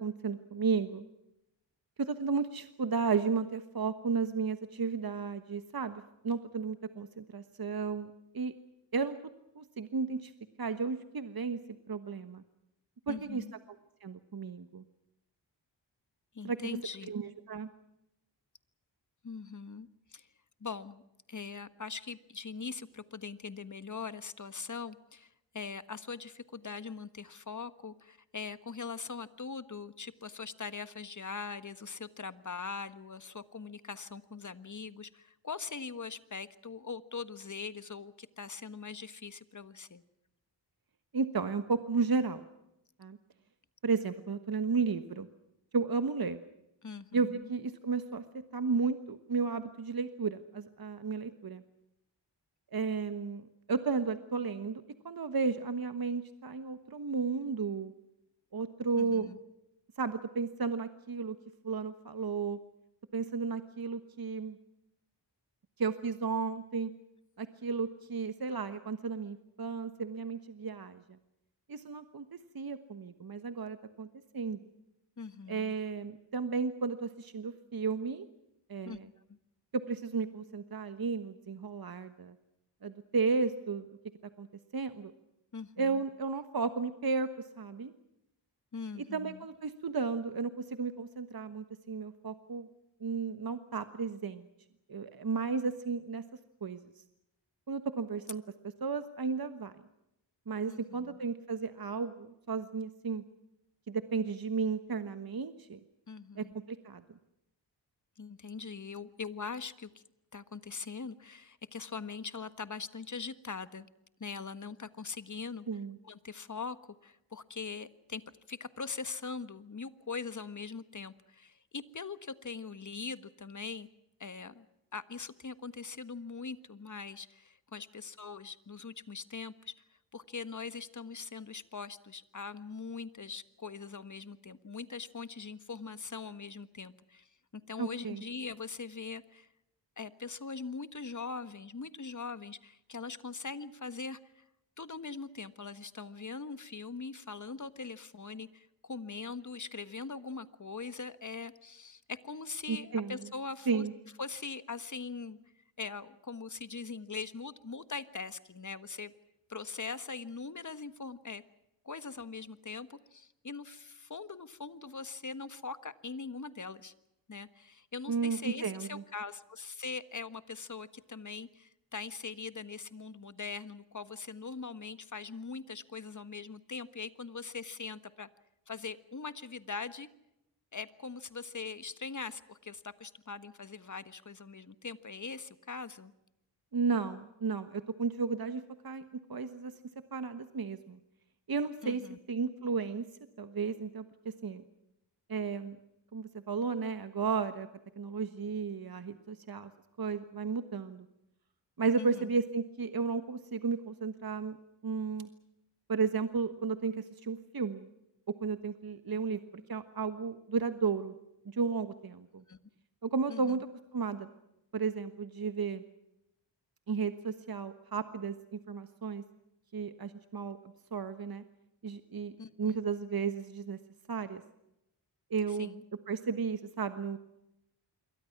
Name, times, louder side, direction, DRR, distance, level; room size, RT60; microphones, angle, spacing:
voice 1, 0.0-1.0 2.0-8.5 8.9-9.2 9.5-10.3 10.6-11.6 11.9-12.4 13.1-13.4 14.0-14.8 16.4-16.6 17.1-17.7 41.1-42.4 43.0-43.2 43.8-45.3 45.7-46.4 47.1-48.2 48.5-51.6 52.7-57.9 58.5-59.4 60.0-61.3 61.6-62.6 63.1-64.6 65.8-66.9 67.4-71.0 71.7-74.1 74.3-74.6 75.5-78.3 78.7-79.1 79.9-82.3 82.8-83.8 84.4-84.5 84.7-85.1 85.8-87.3 87.6-87.9 89.1-92.7 93.0-94.5 94.9-96.2 96.6-97.0 97.7-98.4 98.8-99.7 100.5-103.2 103.9-105.8 106.4-107.0 115.7-116.0 137.8-138.2 152.7-153.2 153.7-153.9 168.1-169.0 186.7-189.0 189.3-189.7 190.1-191.0 191.5-192.0 192.3-193.0 193.4-194.0 194.4-194.6 195.3-195.8 196.1-197.7 198.0-199.7 200.0-201.1 201.8-204.6 204.8-205.3 205.9-207.9 208.4-209.4 209.7-211.2 211.4-212.4 213.0-213.6 213.9-214.3 214.7-215.8 216.9-218.3 218.7-219.2 219.7-220.6 220.9-221.4 221.8-222.3 222.6-223.8 224.1-224.4 225.3-225.7 226.1-227.2, right 5 dB, 55° right, 10 dB, 1.4 m, -33 dB
voice 2, 13.1-13.5 16.3-17.1 19.2-20.3 20.6-21.0 21.3-40.0 46.8-47.5 59.0-59.4 75.2-75.7 78.8-79.0 85.5-86.0 88.7-89.5 100.7-101.2 106.1-106.5 108.2-109.9 110.3-113.9 114.2-115.7 116.0-116.8 117.0-118.2 118.5-123.9 124.2-124.6 124.9-129.7 130.1-139.5 140.0-144.4 144.8-153.8 154.2-155.4 155.8-159.1 159.5-161.4 161.8-166.9 167.3-178.3 178.7-180.1 180.7-186.1 191.8-192.2 202.0-202.4 212.5-212.6 213.3-213.6 222.4-222.8 225.5-225.8, left 5 dB, 40° left, 13 dB, 1.5 m, -42 dB
27.0 x 23.5 x 6.0 m, 0.85 s
wide cardioid pair, 80°, 44 cm